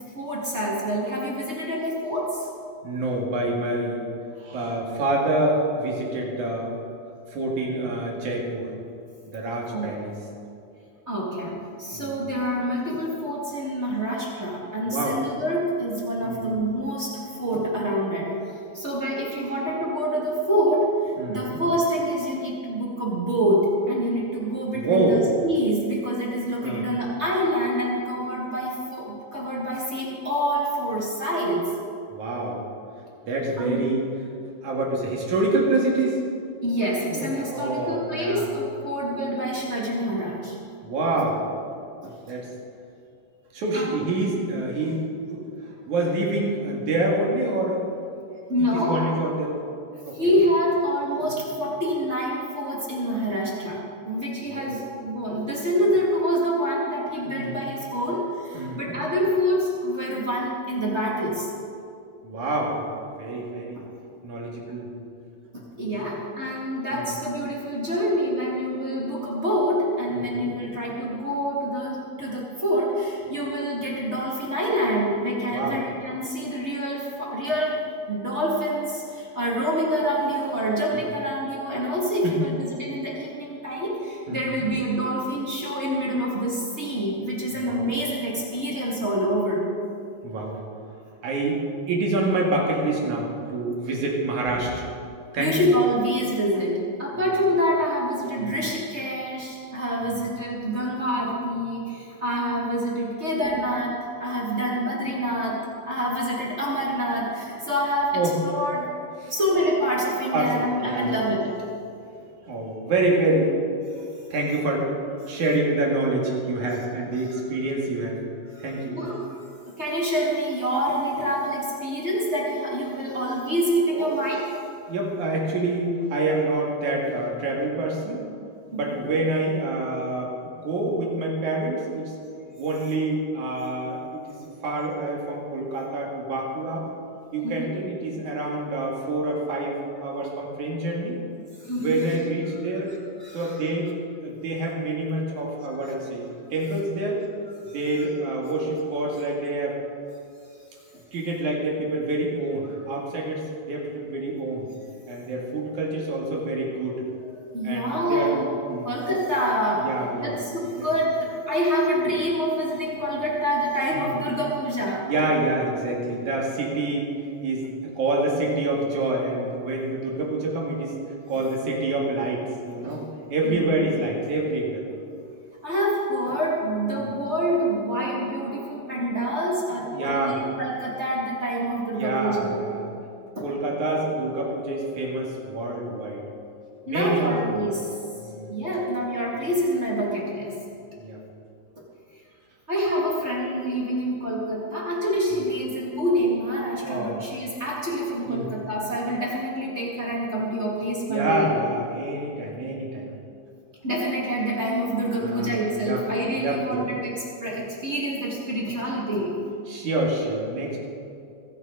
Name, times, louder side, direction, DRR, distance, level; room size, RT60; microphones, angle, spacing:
voice 1, 0.1-2.4 9.7-9.9 11.1-17.1 17.4-18.3 18.7-20.9 21.3-31.6 33.6-33.8 36.6-40.6 42.0-42.4 43.7-43.9 48.5-49.2 50.1-61.5 63.7-63.8 65.5-89.6 95.4-108.9 109.3-111.5 114.0-114.1 118.5-119.3 119.8-124.5 128.7-129.0 137.4-137.7 141.6-142.1 143.2-143.5 148.0-148.1 157.5-159.9 160.2-165.1 172.8-172.9 173.4-173.8 175.6-182.7 183.3-183.5 186.9-187.9 188.5-190.5 191.7-191.8 192.7-201.5 203.8-207.1 207.4-209.3, equal, 30° right, -5 dB, 1.3 m, -26 dB
voice 2, 2.8-4.1 4.4-6.7 7.3-8.7 9.3-10.2 11.9-12.2 14.8-15.2 16.2-16.4 21.2-21.6 24.7-25.2 26.6-26.8 32.1-32.6 33.2-34.1 34.6-36.2 37.1-38.5 40.8-41.4 42.3-42.5 43.5-47.8 48.6-49.5 50.1-50.4 51.2-51.3 54.5-54.8 57.2-57.6 58.5-58.9 62.2-63.8 64.2-64.9 65.9-66.1 66.9-67.2 70.1-70.5 75.5-75.8 80.9-81.1 82.2-82.4 84.3-84.6 87.5-87.9 90.2-90.6 91.2-94.9 95.3-95.6 97.2-97.3 98.4-98.5 100.0-100.2 103.6-103.7 108.1-108.4 109.2-109.3 110.3-111.2 112.5-113.5 114.3-114.9 115.3-118.2 118.6-119.0 124.0-124.1 124.9-128.2 128.7-132.1 132.6-136.9 137.3-141.2 141.8-142.9 143.3-143.9 144.2-147.2 147.7-149.8 151.1-154.7 155.1-157.0 157.6-158.9 159.8-160.4 160.8-160.9 163.9-164.1 165.1-167.1 167.4-170.9 171.3-173.0 173.3-174.8 177.0-177.1 179.9-180.4 182.0-182.9 183.4-188.7 189.3-189.5 191.0-191.2 196.8-197.2 198.2-198.5 201.1-203.1 205.2-206.0 206.3-206.9 209.7-210.8, right 2 dB, 50° right, -1 dB, 3.1 m, -27 dB
24.0 x 10.5 x 4.0 m, 2.5 s
omnidirectional pair, 5.1 m